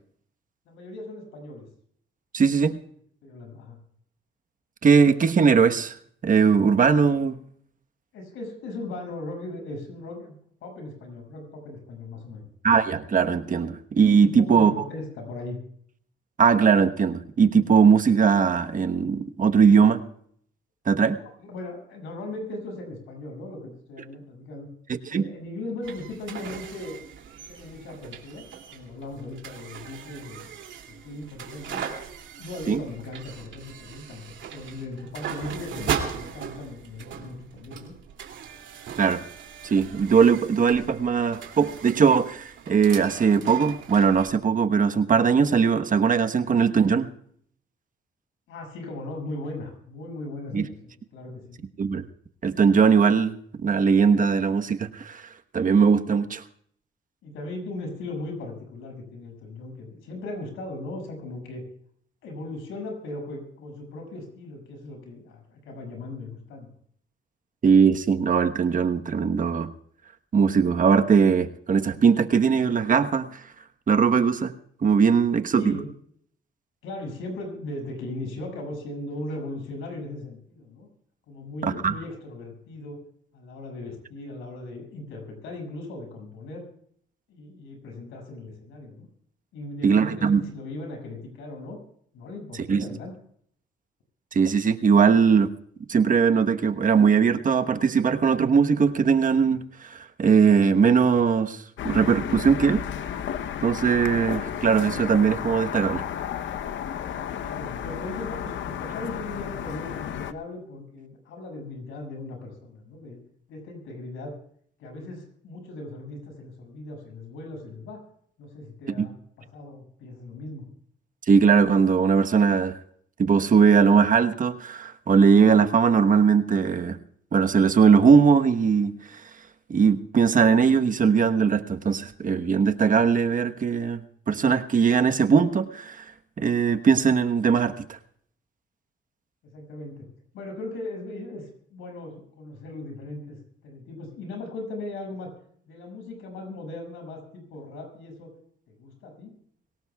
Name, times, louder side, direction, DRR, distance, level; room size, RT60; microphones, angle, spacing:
voice 1, 0.6-1.7 3.2-3.8 8.1-10.4 10.6-12.5 14.2-15.6 21.4-24.7 25.1-27.0 27.5-28.5 28.7-30.4 30.9-31.8 32.4-38.0 48.5-51.6 57.2-61.6 62.2-66.7 75.5-75.9 76.8-80.9 81.3-83.0 83.3-86.6 87.3-89.1 89.5-91.8 92.1-93.1 107.4-113.2 113.5-114.3 114.8-118.0 118.4-119.1 119.4-120.7 139.5-140.0 140.3-145.3 145.7-148.3 148.7-149.3, left 2 dB, 85° left, 2 dB, 6.6 m, -38 dB
voice 2, 2.3-2.8 4.8-5.9 6.2-7.4 12.6-14.7 16.4-20.0 20.9-21.2 25.1-25.3 32.7-32.8 39.0-39.2 39.6-47.1 50.5-50.7 51.8-52.0 52.4-55.2 55.5-56.4 67.6-69.7 70.3-73.4 73.9-74.5 74.8-75.8 81.6-81.9 89.8-90.4 92.6-92.8 94.3-95.5 95.9-101.6 101.8-102.8 103.6-106.0 118.9-119.1 121.3-122.7 123.2-127.0 127.3-128.9 129.7-134.0 134.3-136.0 136.4-138.0, right 6 dB, 40° right, 8 dB, 1.2 m, -20 dB
sound 1, 25.8-44.3, right 7 dB, 70° right, 2.6 m, -38 dB
sound 2, 101.8-110.3, left 9 dB, 70° left, 0.9 m, -33 dB
24.5 x 17.5 x 2.3 m, 0.63 s
cardioid pair, 90°, 20 cm